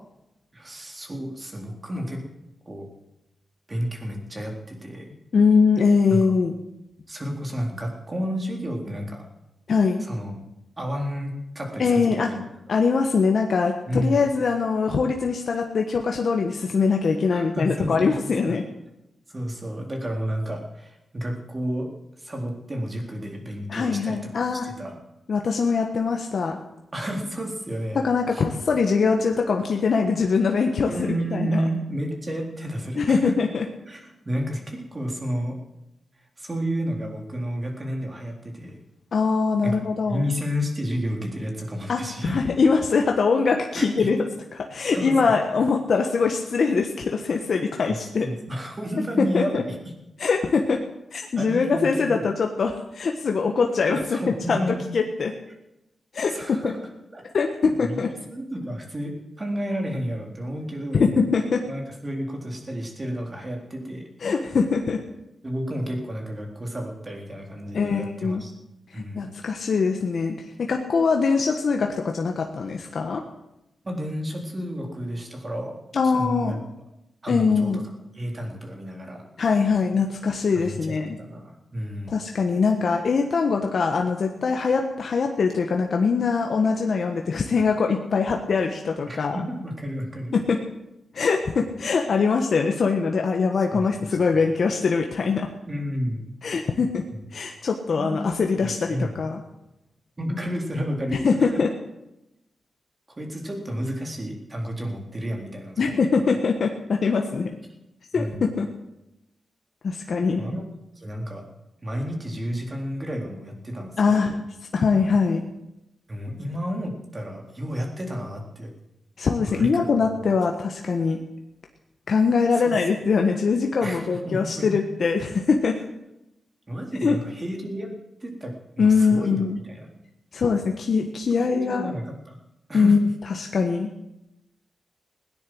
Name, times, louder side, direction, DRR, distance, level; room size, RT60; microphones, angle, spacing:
voice 1, 0.5-2.2 2.7-2.9 3.7-5.1 6.1-6.3 7.1-9.2 10.0-10.4 10.8-12.5 13.9-14.2 17.3-18.5 19.3-21.9 22.2-24.3 24.6-25.0 26.9-28.0 28.3-28.4 30.9-33.4 33.9-35.6 36.4-38.7 39.6-39.7 40.1-42.4 43.7-44.2 44.9-45.1 47.9-49.8 51.4-52.3 53.9-54.8 56.3-57.2 57.6-61.0 61.7-64.1 65.4-68.5 68.9-69.2 73.8-76.6 77.2-77.8 78.1-79.3 80.5-82.2 89.1-90.3 93.7-94.2 95.7-96.2 97.9-99.2 100.2-101.6 103.2-106.3 108.1-108.4 110.4-110.6 111.0-111.4 111.8-114.4 116.1-118.7 119.4-120.1 122.5-122.8 123.8-124.8 126.7-127.9 128.2-129.9 131.4-132.4 132.7-133.0, equal, 30° right, 1 dB, 4.0 m, -31 dB
voice 2, 5.3-6.5 9.7-10.0 11.8-12.3 12.7-18.6 23.7-24.7 25.3-26.6 27.9-31.6 33.0-33.6 39.1-40.2 41.9-44.2 44.7-48.3 49.2-49.6 50.2-50.8 51.1-54.6 54.9-55.3 56.1-56.7 57.3-58.1 60.9-61.6 64.2-65.0 67.7-68.4 68.9-73.2 75.9-76.6 77.3-77.8 79.4-81.2 82.1-89.4 90.3-90.6 91.1-95.5 96.4-97.0 97.3-99.4 101.2-101.7 105.8-107.5 108.1-108.7 109.8-110.4 114.0-114.3 114.7-115.4 119.2-121.2 122.1-125.8 127.0-127.2 128.8-129.6 130.3-131.9 132.7-133.0 133.4-133.9, left 5 dB, 65° left, 2 dB, 1.4 m, -22 dB
17.5 x 10.0 x 7.8 m, 0.89 s
cardioid pair, 80°, 0 cm